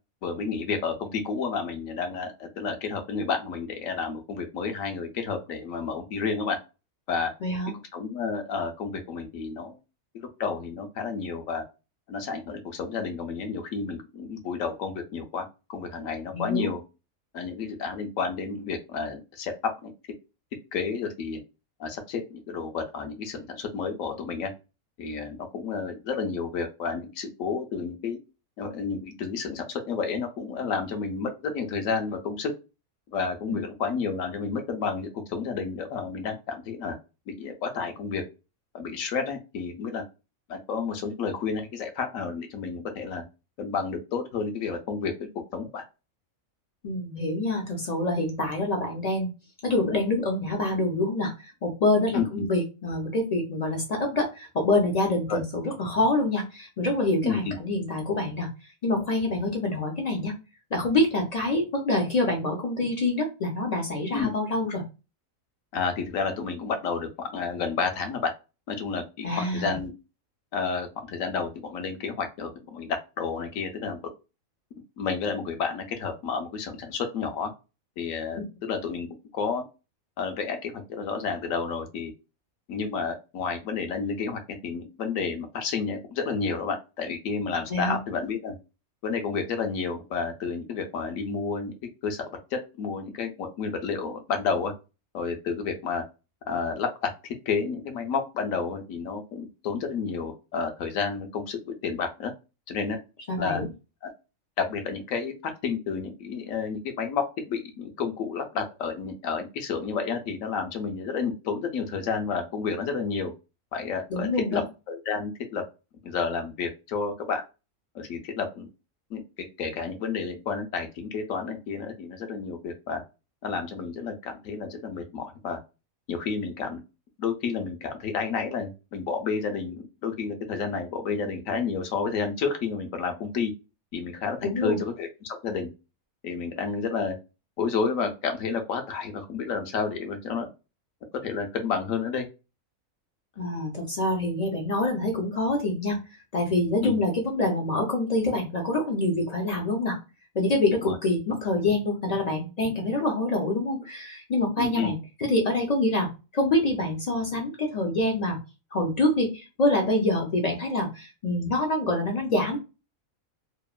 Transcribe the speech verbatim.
vừa mới nghỉ việc ở công ty cũ mà mình đang, a, tức là kết hợp với người bạn của mình để làm một công việc mới, hai người kết hợp để mà mở công ty riêng á bạn. Và Vậy hả? cái cuộc sống, ơ, ờ, công việc của mình thì nó cái lúc đầu thì nó khá là nhiều và nó sẽ ảnh hưởng đến cuộc sống gia đình của mình ấy. Nhiều khi mình cũng vùi đầu công việc nhiều quá, công việc hàng ngày nó quá Hiểu. nhiều, à, những cái dự án liên quan đến việc là set up này, thiết thiết kế rồi thì, à, sắp xếp những cái đồ vật ở những cái xưởng sản xuất mới của tụi mình á. Thì, à, nó cũng, ơ, rất là nhiều việc và những cái sự cố từ những cái, ơ, những cái từ cái xưởng sản xuất như vậy ấy, nó cũng đã làm cho mình mất rất nhiều thời gian và công sức. Và công việc nó quá nhiều làm cho mình mất cân bằng giữa cuộc sống gia đình nữa, và mình đang cảm thấy là bị quá tải công việc và bị stress ấy. Thì không biết là bạn có một số những lời khuyên hay cái giải pháp nào để cho mình có thể là cân bằng được tốt hơn cái việc là công việc với cuộc sống của bạn? Ừm, hiểu nha. Thực sự là hiện tại đó là bạn đang nói chung là đang đứng ở ngã ba đường luôn nè. Một bên đó là Ừm, công ừm, việc, ờ, cái việc mà, gọi là, start-up đó, một bên là gia đình rồi, thực sự rất là khó luôn nha. Mình rất là hiểu cái ừm, hoàn ừm, cảnh hiện tại của bạn nè. Nhưng mà khoan nha bạn ơi, cho mình hỏi cái này nha, là không biết là cái vấn đề khi mà bạn mở công ty riêng đó là nó đã xảy ra ừm. bao lâu rồi? À, thì thực ra là tụi mình cũng bắt đầu được khoảng, à, gần ba tháng rồi bạn. Nói chung là cái khoảng thời À, gian, ờ, khoảng thời gian đầu thì bọn mình lên kế hoạch rồi, bọn mình đặt đồ này kia, tức là b mình với lại một người bạn đã kết hợp mở một cái xưởng sản xuất nhỏ. Thì, ờ, ừm, tức là tụi mình cũng có, ờ, vẽ kế hoạch rất là rõ ràng từ đầu rồi, thì nhưng mà ngoài vấn đề lên lên kế hoạch ra thì những vấn đề mà phát sinh ra cũng rất là nhiều đó bạn. Tại vì khi mà làm vậy hả? startup thì bạn biết là vấn đề công việc rất là nhiều, và từ những cái việc mà đi mua những cái cơ sở vật chất, mua những cái nguồn nguyên vật liệu ban đầu á, rồi từ cái việc mà, ờ, lắp đặt thiết kế những cái máy móc ban đầu á, thì nó cũng tốn rất là nhiều, ờ, thời gian với công sức với tiền bạc nữa. Cho nên á Ra là, vậy. à, đặc biệt là những cái phát sinh từ những cái, ơ, những cái máy móc thiết bị, những công cụ lắp đặt ở nh ở những cái xưởng như vậy á, thì nó làm cho mình rất là tốn rất nhiều thời gian và công việc nó rất là nhiều. Phải, à, gọi là, Đúng thiết luôn lập đó. thời gian, thiết lập giờ làm việc cho các bạn, rồi thì thiết lập, những cái kể cả những vấn đề liên quan đến tài chính, kế toán này kia nữa thì nó rất là nhiều việc và nó làm cho mình rất là cảm thấy là rất là mệt mỏi. Và nhiều khi mình cảm đôi khi là mình cảm thấy áy náy là mình bỏ bê gia đình, đôi khi là cái thời gian này bỏ bê gia đình khá là nhiều so với thời gian trước khi mà mình còn làm công ty, thì mình khá là thảnh Đúng thơi luôn. trong cái việc chăm sóc gia đình. Thì mình đang rất là bối rối và cảm thấy là quá tải và không biết là làm sao để mà cho nó nó có thể là cân bằng hơn nữa đây. À, thật ra thì nghe bạn nói là mình thấy cũng khó thiệt nha. Tại vì nói Ừm, chung là cái vấn đề mà mở công ty các bạn là có rất là nhiều việc phải làm, đúng hông nè? Và những cái việc đó đúng cực rồi. kỳ mất thời gian luôn, thành ra là bạn đang cảm thấy rất là hối lỗi, đúng hông? Nhưng mà Ừm, khoan nha ừm, bạn, thế thì ở đây có nghĩa là không biết đi bạn so sánh cái thời gian mà hồi trước đi, với lại bây giờ thì bạn thấy là, ừm, nó nó, gọi là, nó nó giảm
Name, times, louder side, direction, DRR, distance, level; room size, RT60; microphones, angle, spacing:
voice 1, 0.2-6.6 7.1-7.3 7.9-9.8 10.4-11.6 12.1-15.4 15.7-16.8 17.3-19.9 20.7-21.4 21.8-24.5 25.0-28.2 28.6-32.5 33.1-37.0 37.3-38.2 38.7-40.0 40.5-43.2 43.6-45.8 52.1-52.5 55.3-55.4 57.2-57.5 64.1-64.3 65.7-68.3 68.7-69.9 70.5-74.1 75.0-77.5 78.0-79.1 79.3-79.6 80.2-82.1 82.7-88.6 89.0-91.7 92.0-94.7 95.1-96.0 96.5-102.3 102.7-103.0 103.4-103.6 104.0-104.1 104.6-113.3 113.7-115.6 116.0-117.4 117.9-118.7 119.1-119.2 119.6-123.0 123.4-125.6 126.1-126.8 127.2-133.5 133.9-135.7 136.2-137.1 137.6-140.5 141.2-142.3 146.8-147.0 150.8-151.0 154.6-154.9, left 5 dB, 75° left, 6 dB, 1.0 m, -30 dB
voice 2, 7.4-7.7 16.3-16.7 46.8-49.3 49.6-51.3 51.6-58.5 58.8-60.3 60.7-64.8 69.2-69.7 87.7-88.0 103.3-103.7 114.1-114.6 134.4-134.8 143.4-146.0 146.3-150.0 150.3-156.1 156.3-158.4 158.7-162.6, left 2 dB, 60° left, 1 dB, 0.4 m, -26 dB
3.0 x 2.1 x 2.3 m, 0.29 s
omnidirectional pair, 1.4 m